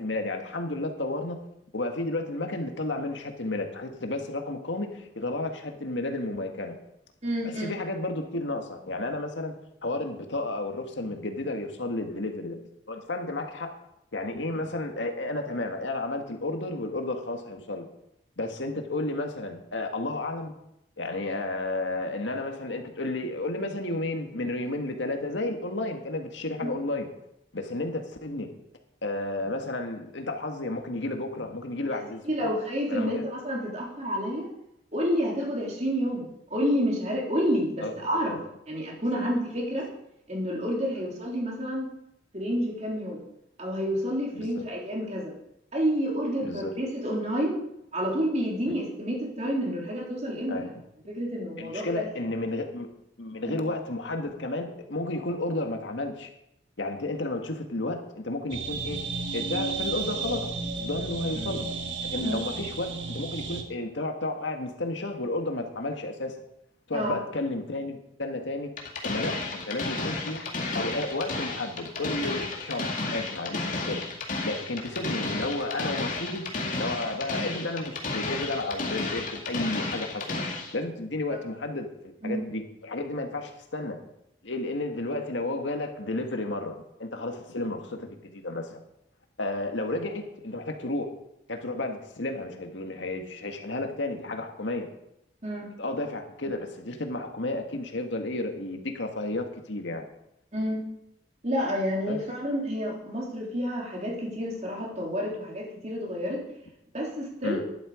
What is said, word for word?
الميلاد. يعني الحمد لله اتطورنا وبقى في دلوقتي المكن اللي تطلع منه شهاده الميلاد، تحط بس الرقم القومي يطلع لك شهاده الميلاد المميكنه. بس في امم حاجات برضو كتير ناقصه، يعني انا مثلا حوار البطاقه او الرخصه المتجدده يوصل للدليفري ده، وانت فاهم انت معاك حق. يعني ايه مثلا آه، انا تمام انا عملت الاوردر والاوردر خلاص هيوصل لي، بس انت تقول لي مثلا آه الله اعلم، يعني آه ان انا مثلا انت تقول لي قول لي مثلا يومين، من يومين لثلاثه زي الاونلاين كانك بتشتري حاجه اونلاين، بس ان انت تسيبني آه مثلا انت وحظي ممكن يجي لي بكره ممكن يجي لي بعد بصي اسبوع. لو خايف انا ان انت ممكن مثلا تتاخر عليا، قول لي هتاخد عشرين يوم، قول لي مش عارف، قول لي بس اه اعرف، يعني اكون عندي فكره انه الاوردر هيوصل لي مثلا في رينج كام يوم، او هيوصل لي في رينج بالظبط ايام كذا. اي اوردر بالظبط ببليس اونلاين على طول بيديني استيميتد تايم انه الحاجه توصل امتى. ايوه. فكره انه الموضوع المشكله سهل. ان من غير من غير وقت محدد كمان ممكن يكون اوردر ما اتعملش. يعني انت انت لما بتشوف الوقت انت ممكن يكون ايه تعرف ان الاوردر خلاص ده انه هيوصل لك، لكن لو ما فيش وقت انت ممكن يكون البتاع بتاعه قاعد مستني شهر والاوردر ما اتعملش اساسا، تقعد بقى اه تتكلم تاني تستنى تاني. انما لا، انت لازم يكون في أوقات- وقت محدد، تقول لي شهر ماشي ما عنديش مشكله، لكن تسيبني اللي هو انا ونصيبي اللي هو بقى ايه ده انا مش كده انا عاوز اي حاجه حصلت. لازم تديني وقت محدد في الحاجات دي، الحاجات دي ما ينفعش تستنى. ليه؟ لان دلوقتي لو هو جالك دليفري مره انت خلاص هتستلم رخصتك الجديده مثلا، آه لو رجعت انت محتاج تروح محتاج تروح بعد تستلمها، مش هيدوا- مش هيشحنها لك تاني، دي حاجه حكوميه. امم اه دافع كده، بس دي خدمه حكوميه اكيد مش هيفضل ايه يديك رفاهيات كتير يعني. امم لا يعني بس فعلا هي مصر فيها حاجات كتير الصراحه اتطورت وحاجات كتير اتغيرت، بس ستيل امم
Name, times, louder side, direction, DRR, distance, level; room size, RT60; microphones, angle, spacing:
voice 1, 0.0-1.4 1.7-6.8 7.4-9.5 9.8-12.6 12.9-13.7 14.1-17.9 18.4-20.5 21.0-27.1 27.5-28.5 29.0-32.5 32.9-33.3 37.8-37.9 38.2-38.4 39.2-39.3 44.3-44.7 46.4-46.7 48.7-48.8 50.5-50.7 51.6-52.9 53.2-56.3 56.8-59.0 59.3-60.5 60.7-61.7 62.1-66.4 66.9-68.7 69.0-74.0 74.4-76.5 76.8-80.4 80.7-84.0 84.4-88.8 89.4-91.1 91.5-94.9 95.8-100.0 102.1-102.2 107.4-107.6, left 2 dB, 80° left, 4 dB, 1.8 m, -32 dB
voice 2, 7.2-7.7 26.6-26.7 31.9-34.5 34.9-38.4 38.7-39.9 40.3-41.9 42.3-43.2 43.6-45.3 45.7-47.6 47.9-50.7 51.1-52.1 53.5-53.6 61.3-61.5 62.2-62.4 66.9-67.2 81.3-81.4 82.2-82.4 95.4-95.7 100.5-100.8 101.4-106.4 106.9-107.6, equal, 35° right, -2 dB, 3.6 m, -29 dB
sound 1, 58.5-63.6, right 4 dB, 80° right, 1.6 m, -33 dB
sound 2, 68.8-80.8, left 3 dB, 45° left, 2.2 m, -32 dB
12.0 x 11.5 x 5.1 m, 0.81 s
head